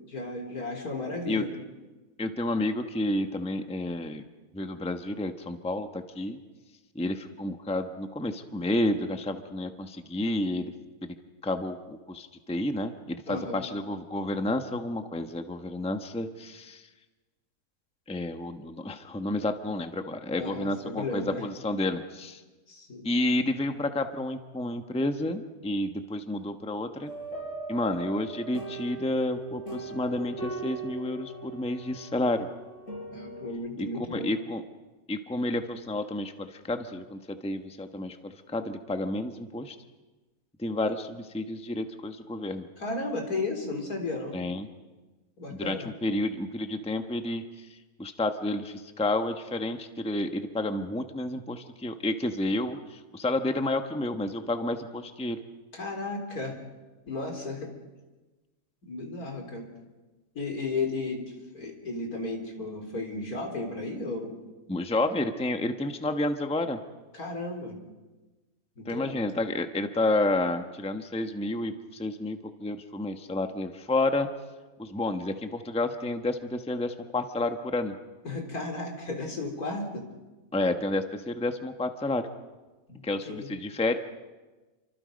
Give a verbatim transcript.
Já, já acho uma E eu maravilha. eu tenho um amigo que também, eh, veio do Brasil, ele é de São Paulo, tá aqui, e ele ficou um bocado no começo com medo, que achava que não ia conseguir, ele ele acabou o curso de T I, né, ele faz a parte Aham. da go governança alguma coisa, é governança, é o o no o nome exato não lembro agora, é Ah, sem governança alguma coisa a problema. posição dele. Sim. E ele veio pra cá pra uma em pra uma empresa e depois mudou pra outra, e mano, e hoje ele tira aproximadamente é seis mil euros por mês de salário. Ah, pô, muito, E muito como e bom. com e como ele é profissional altamente qualificado, ou seja, quando você é T I, você é altamente qualificado, ele paga menos imposto, e tem vários subsídios, direitos, coisas do governo. Caramba, tem isso? Eu não sabia não. Tem. Durante um Bacana. período um período de tempo, ele o status dele fiscal é diferente, que ele ele paga muito menos imposto do que eu. E quer dizer, eu o salário dele é maior que o meu, mas eu pago mais imposto que ele. Caraca. Nossa, bizarro, cara. E, e ele, tipo, ele também, tipo, foi jovem pra ir, ou... O jovem, ele tem ele tem vinte e nove anos agora. Caramba, Então muito imagina, ele tá alto. ele ele tá tirando seis mil e seis mil e poucos euros por mês, o salário dele, fora os bônus. Aqui em Portugal você tem o décimo terceiro, décimo quarto salário por ano. Caraca, décimo quarto? É, tem o décimo terceiro e décimo quarto salário, que é o Que... subsídio de férias.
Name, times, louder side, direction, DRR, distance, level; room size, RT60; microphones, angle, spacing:
voice 1, 0.1-1.5 13.3-13.6 20.3-21.5 22.7-23.1 33.1-34.3 42.8-44.4 45.4-45.9 55.7-56.5 57.1-57.7 58.8-59.7 60.4-61.2 61.5-64.3 67.1-67.8 68.8-69.2 78.2-80.1 82.9-83.5, left 3 dB, 75° left, 3 dB, 4.2 m, -34 dB
voice 2, 2.2-4.2 4.5-6.4 6.9-10.6 11.0-11.1 11.4-16.9 18.1-22.4 23.0-27.1 27.7-32.5 33.8-34.6 35.1-39.8 40.6-42.7 44.3-44.7 45.5-47.4 47.7-55.4 64.7-66.8 68.9-74.3 74.8-77.9 80.5-82.2 83.0-84.0, left 2 dB, 5° left, 6 dB, 1.0 m, -30 dB
sound 1, 27.0-33.5, right 3 dB, 50° left, 6.1 m, -39 dB
29.0 x 24.5 x 5.3 m, 1.2 s
omnidirectional pair, 1.6 m